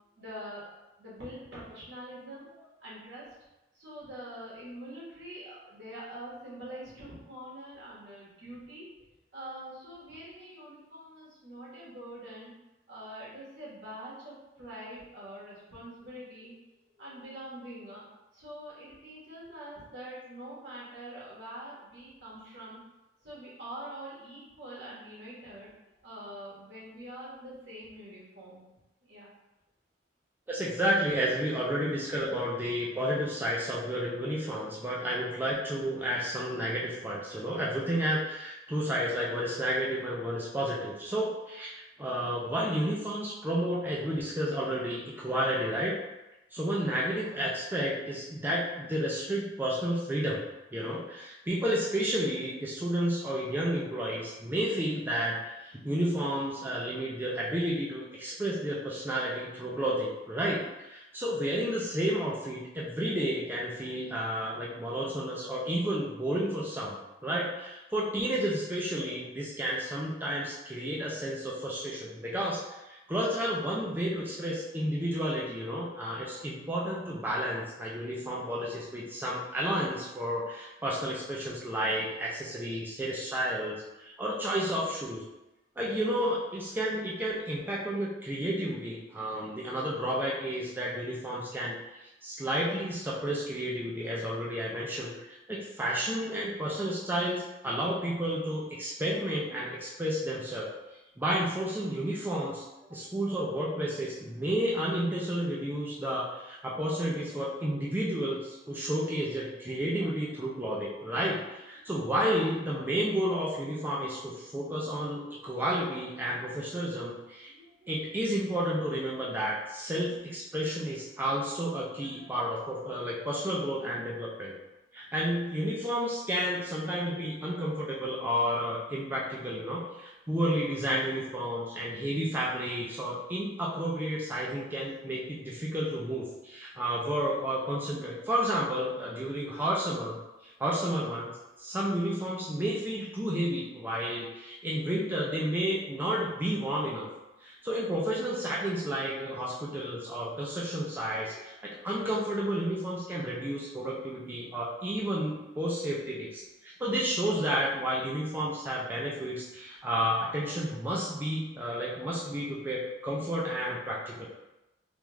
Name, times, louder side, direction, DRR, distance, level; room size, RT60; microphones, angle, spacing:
voice 1, 0.2-0.7 1.0-3.3 3.7-8.9 9.3-12.5 12.9-16.5 17.0-18.0 18.3-22.8 23.2-25.7 26.0-28.6 29.0-29.3 114.6-115.1 117.4-117.9 120.0-120.2 120.9-121.4 122.0-122.3 125.1-125.2 126.4-126.5 126.9-127.6 128.0-128.2 130.3-130.4 131.0-131.1 131.5-131.7 136.8-136.9 151.1-151.9, right 1 dB, 70° right, -7 dB, 1.4 m, -45 dB
voice 2, 30.5-46.0 46.5-50.4 50.7-85.2 85.8-100.7 101.2-102.6 102.9-117.5 117.9-124.5 124.9-141.3 141.6-147.1 147.4-164.2, equal, 10° right, -5 dB, 0.4 m, -31 dB
3.4 x 2.4 x 3.0 m, 0.98 s
head